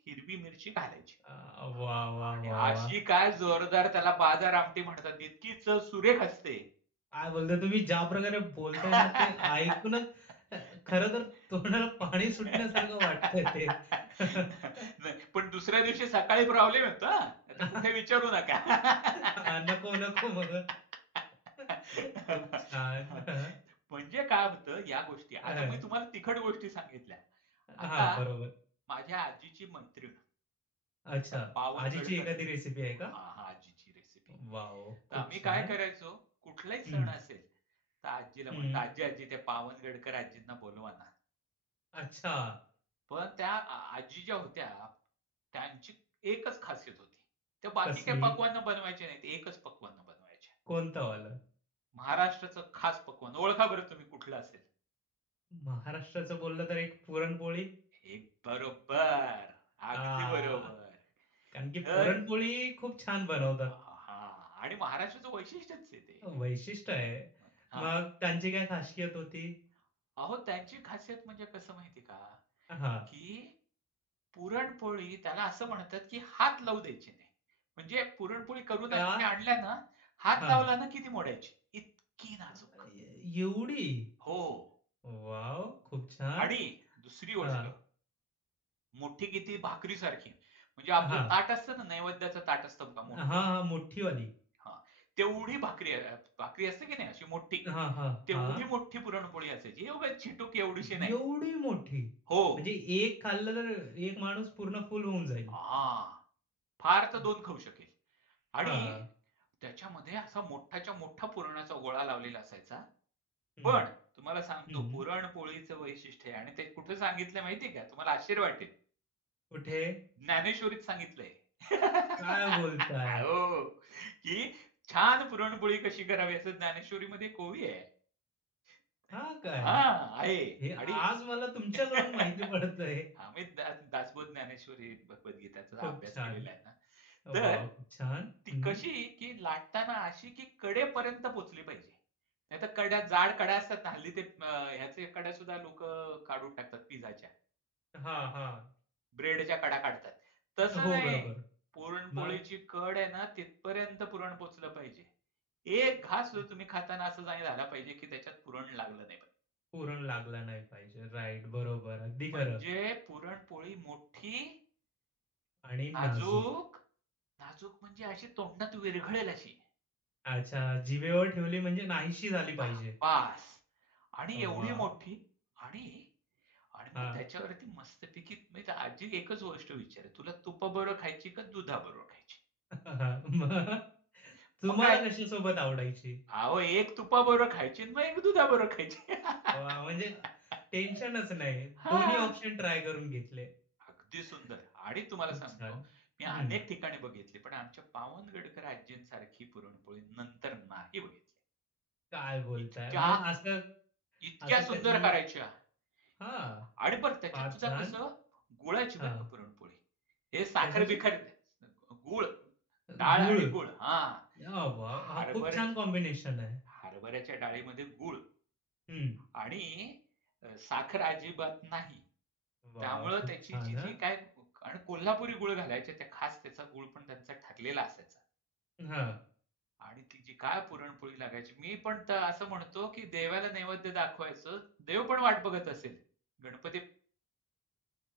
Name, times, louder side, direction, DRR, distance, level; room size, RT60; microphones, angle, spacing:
voice 1, 0.1-1.0 2.2-6.6 8.7-9.7 12.5-12.6 14.2-14.4 14.8-17.3 17.8-19.3 21.7-22.4 22.7-22.8 23.1-23.5 23.9-27.2 27.8-28.2 28.9-30.1 31.6-32.1 33.1-33.5 35.1-36.2 36.6-37.4 38.0-41.1 43.1-44.9 45.5-45.9 46.2-46.8 47.6-49.6 50.3-50.4 52.0-52.5 52.7-54.4 58.1-59.5 59.8-61.0 61.8-62.1 64.1-65.8 67.7-67.9 70.2-72.3 73.1-73.5 74.4-77.0 77.8-79.8 80.2-81.4 82.2-82.6 84.2-84.7 86.4-86.7 87.0-87.7 88.9-90.3 90.8-93.2 94.7-94.8 95.2-97.6 98.3-101.1 102.3-102.6 105.5-106.2 106.8-107.6 108.5-108.9 109.6-112.8 113.6-113.9 114.2-118.7 120.2-121.3 121.6-122.6 123.0-127.8 129.6-131.0 131.9-132.2 133.2-135.0 135.3-136.6 137.0-137.6 138.6-141.8 142.5-146.5 146.9-147.1 149.2-150.0 150.6-151.2 151.8-154.9 155.7-158.2 158.5-159.0 162.3-164.5 165.9-166.6 167.4-169.5 172.6-172.7 173.0-173.6 174.1-175.2 175.6-176.0 176.7-176.8 177.1-177.9 178.3-179.8 180.2-180.3 180.6-182.2 184.4-184.5 184.8-185.0 186.3-189.6 191.8-192.3 194.1-195.8 196.2-197.2 197.5-197.7 197.9-199.2 199.6-201.1 202.9-203.2 204.2-205.5 206.8-208.1 208.6-209.7 210.3-211.3 212.0-212.3 213.0-214.2 214.9-215.6 216.7-218.2 219.3-219.9 220.4-222.0 222.8-224.2 224.6-227.0 227.4-227.9 229.8-229.9 230.4-234.6 234.9-235.9 236.4-236.8, right 5 dB, 75° right, 6 dB, 0.5 m, -34 dB
voice 2, 1.3-2.9 7.1-13.7 14.3-14.4 14.8-14.9 17.6-17.7 19.4-20.6 21.9-22.5 22.7-23.5 25.4-25.8 27.7-28.5 31.0-31.5 31.7-33.1 34.4-35.7 36.8-37.1 38.5-38.8 41.9-42.5 47.8-48.3 50.7-51.4 55.5-57.7 59.9-60.6 61.5-63.7 66.2-67.3 67.7-69.5 72.7-73.0 78.9-79.3 80.4-80.6 82.5-84.0 85.0-86.5 87.4-87.7 91.0-91.3 93.0-94.3 97.6-98.6 100.8-102.1 102.6-105.5 108.6-109.0 113.6-113.8 114.7-115.0 119.5-120.0 122.2-123.2 129.1-129.7 130.6-133.0 135.8-136.5 137.2-137.7 138.0-138.8 147.9-148.6 150.7-151.3 152.1-152.4 159.7-162.6 165.6-166.4 170.2-172.9 174.3-175.0 176.9-177.2 182.8-183.8 184.1-184.3 184.6-186.2 189.5-190.2 190.7-193.5 194.3-194.5 195.3-195.9 196.2-196.5 202.1-203.6 204.4-204.5 204.9-205.1 206.2-206.6 207.3-207.9 209.0-209.2 210.6-211.0 212.9-213.5 214.4-216.6 218.9-219.1 222.7-223.1 223.5-224.0 228.8-229.1, equal, 5° left, 0 dB, 1.2 m, -36 dB
2.9 x 2.5 x 2.8 m, 0.42 s
wide cardioid pair, 65°, 33 cm